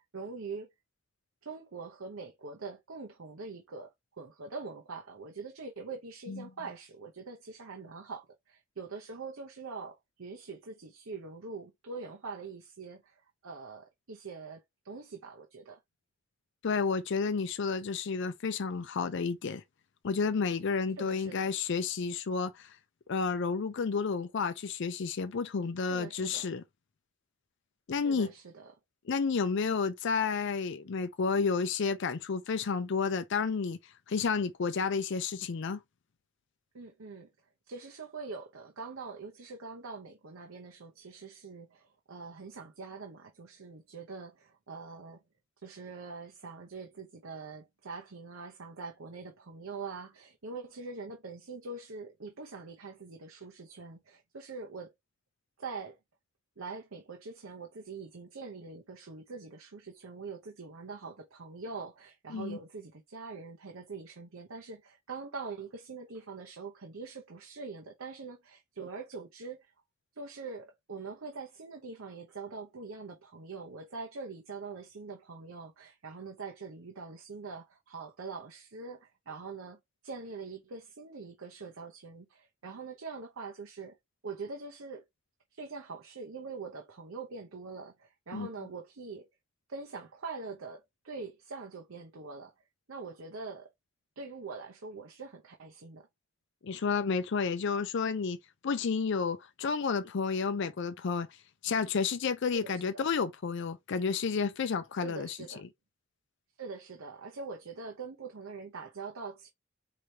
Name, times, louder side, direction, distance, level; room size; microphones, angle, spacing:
voice 1, 0.1-0.7 1.4-15.8 21.0-21.5 25.9-26.5 28.0-28.7 36.7-37.3 37.7-45.2 45.6-54.9 55.6-56.0 56.6-69.7 70.2-84.0 84.2-85.0 85.5-89.3 89.7-92.5 92.9-93.7 94.2-96.1 102.5-103.1 105.0-105.7 106.6-109.5, right 4 dB, 80° right, 0.8 m, -43 dB
voice 2, 16.6-19.6 20.0-22.8 23.1-26.6 27.9-28.3 29.1-33.8 34.1-35.8 62.3-62.6 88.3-88.5 96.6-98.4 98.6-101.3 101.6-105.4, left 5 dB, 60° left, 0.4 m, -31 dB
4.9 x 3.1 x 2.8 m
head